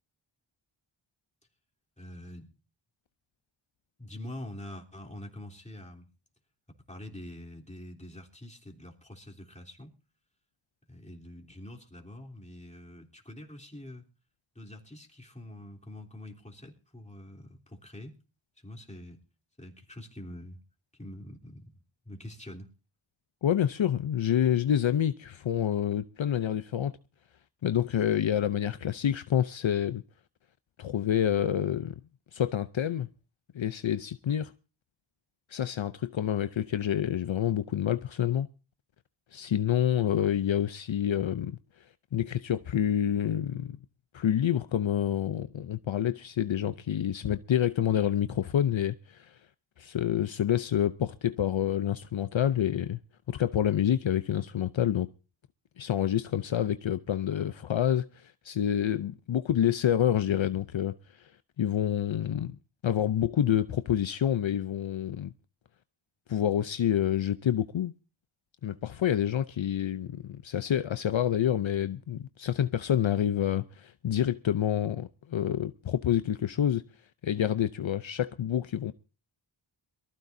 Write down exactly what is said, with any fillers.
Euh, Dis-moi, on a, on a commencé à, à parler des, des- des artistes et de leur process de création, et de- d'une autre d'abord, mais euh, tu connais aussi euh, d'autres artistes qui font, euh, comment, comment ils procèdent pour, euh, pour créer? Parce que moi, c'est, c'est quelque chose qui me, qui me, me questionne. Ouais, bien sûr. J'ai j'ai des amis qui font euh, plein de manières différentes. Mais donc, euh, il y a la manière classique, je pense, c'est trouver euh, soit un thème et essayer de s'y tenir. Ça, c'est un truc quand même avec lequel j'ai j'ai vraiment beaucoup de mal personnellement. Sinon, euh, il y a aussi euh, une écriture plus, plus libre, comme euh, on on parlait, tu sais, des gens qui se mettent directement derrière le microphone et se, se laissent porter par euh, l'instrumental, et en tout cas pour la musique, avec une instrumentale. Donc, il s'enregistre comme ça avec euh, plein de phrases. C'est beaucoup de laisser-erreur, je dirais. Donc, euh, ils vont avoir beaucoup de propositions, mais ils vont pouvoir aussi euh, jeter beaucoup. Mais parfois, il y a des gens qui, c'est assez, assez rare d'ailleurs, mais certaines personnes arrivent à directement euh, proposer quelque chose et garder, tu vois. Chaque bout qu'ils vont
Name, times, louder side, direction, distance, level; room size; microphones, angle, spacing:
voice 1, 2.0-2.5 4.0-6.1 6.9-9.9 10.9-14.1 14.6-18.2 18.6-19.2 19.6-20.6 20.9-21.7 22.1-22.7, left 1 dB, 15° left, 3.4 m, -45 dB
voice 2, 23.4-26.9 27.6-30.0 30.8-31.9 32.3-33.1 33.5-34.5 35.5-38.5 39.3-41.6 42.1-43.8 44.1-49.4 49.8-53.0 53.3-55.1 55.8-61.3 61.6-62.6 62.8-65.3 66.3-67.9 68.6-76.8 77.2-78.9, left 10 dB, 70° left, 0.6 m, -28 dB
23.5 x 14.5 x 2.7 m
wide cardioid pair, 85°, 48 cm